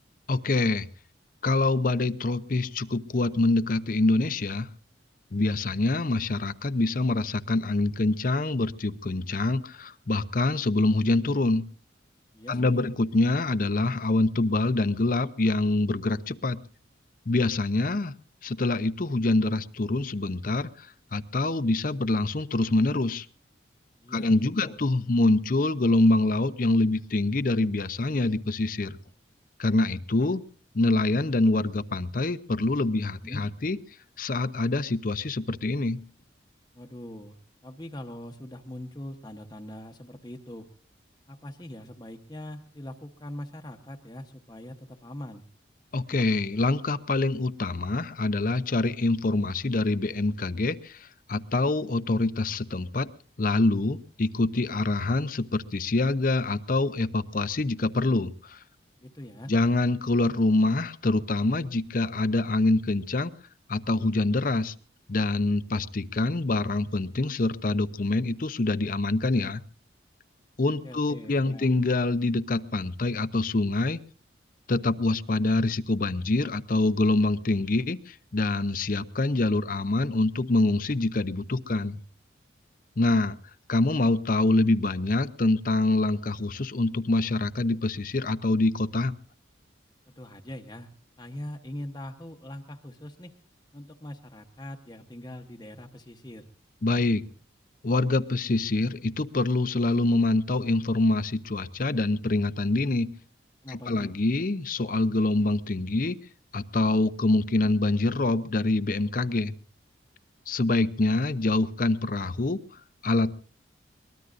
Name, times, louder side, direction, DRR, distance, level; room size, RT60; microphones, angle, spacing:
voice 1, 0.3-0.9 1.4-4.7 5.3-11.6 12.5-16.6 17.3-18.1 18.4-23.3 24.1-29.0 29.6-30.4 30.7-33.8 34.2-36.0 45.9-53.1 53.4-58.6 59.5-63.3 63.7-64.7 65.1-69.6 70.6-74.0 74.7-82.0 83.0-83.4 83.7-89.1 96.8-97.2 97.8-103.1 103.7-106.2 106.5-109.5 110.5-113.4, left 2 dB, 45° left, 13 dB, 0.7 m, -25 dB
voice 2, 12.3-12.8 24.0-24.8 33.2-33.4 36.7-40.7 41.3-45.4 59.0-59.5 70.8-71.7 90.1-90.9 91.2-93.3 93.7-96.5 103.6-104.1, left 1 dB, 20° left, 2 dB, 1.0 m, -42 dB
23.0 x 20.0 x 2.5 m, 0.42 s
head